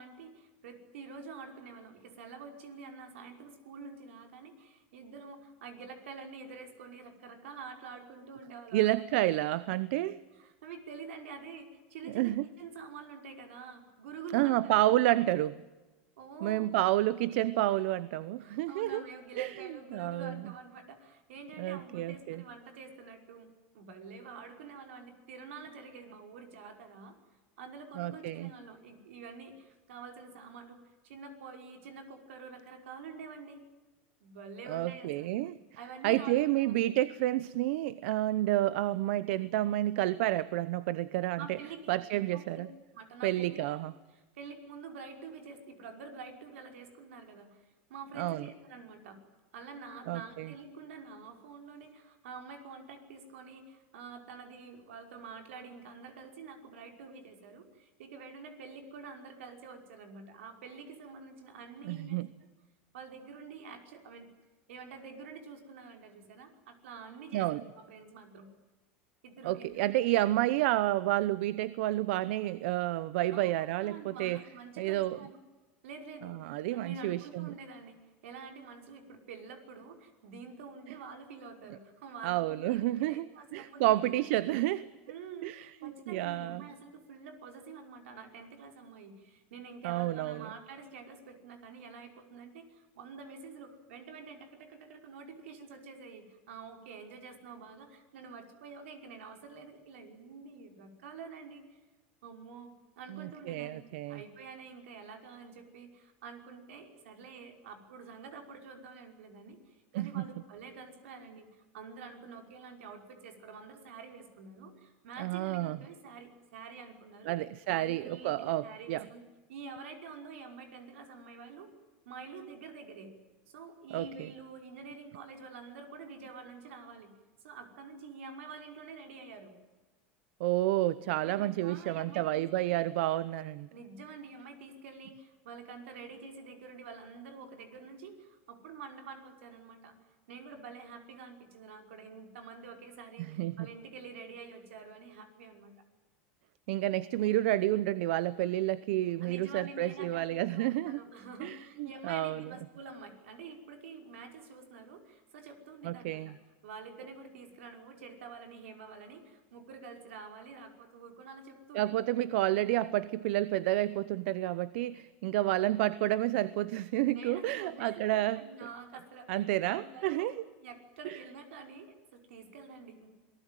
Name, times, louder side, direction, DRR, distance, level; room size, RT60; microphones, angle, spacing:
voice 1, 0.0-8.9 9.9-14.7 16.2-16.7 17.8-17.9 18.4-27.2 27.6-33.6 34.2-35.3 35.8-36.7 41.4-42.0 42.3-42.7 42.9-43.8 44.1-49.2 49.5-62.2 62.9-64.3 64.7-68.5 69.2-69.9 73.3-73.5 73.8-75.4 75.8-78.0 78.2-84.7 85.1-101.8 102.2-117.3 117.7-119.2 119.5-121.7 122.1-123.1 123.5-127.1 127.4-129.5 131.2-132.9 133.7-139.9 140.3-145.7 149.2-156.4 156.6-162.0 162.5-162.8 167.1-168.1 168.4-170.3 170.6-173.1, right 5 dB, 90° right, 5 dB, 5.3 m, -48 dB
voice 2, 8.7-10.2 12.1-12.5 14.3-15.6 16.4-19.0 19.4-20.4 21.6-22.4 28.0-28.5 34.7-35.6 36.0-41.6 41.9-42.7 43.2-43.9 48.2-48.5 50.1-50.5 61.8-62.3 67.3-67.6 69.4-74.4 74.8-75.2 76.2-77.5 82.2-83.3 83.5-84.9 85.4-86.6 89.8-90.5 103.1-104.2 109.9-110.2 115.2-115.8 117.3-119.1 123.9-124.3 130.4-133.7 143.2-143.7 146.7-151.0 151.4-152.5 155.8-156.3 161.7-168.4 169.3-170.4 171.0-171.2, right 16 dB, 70° right, 17 dB, 0.8 m, -30 dB
27.5 x 19.0 x 9.2 m, 1.2 s
supercardioid pair, 135°, 7 cm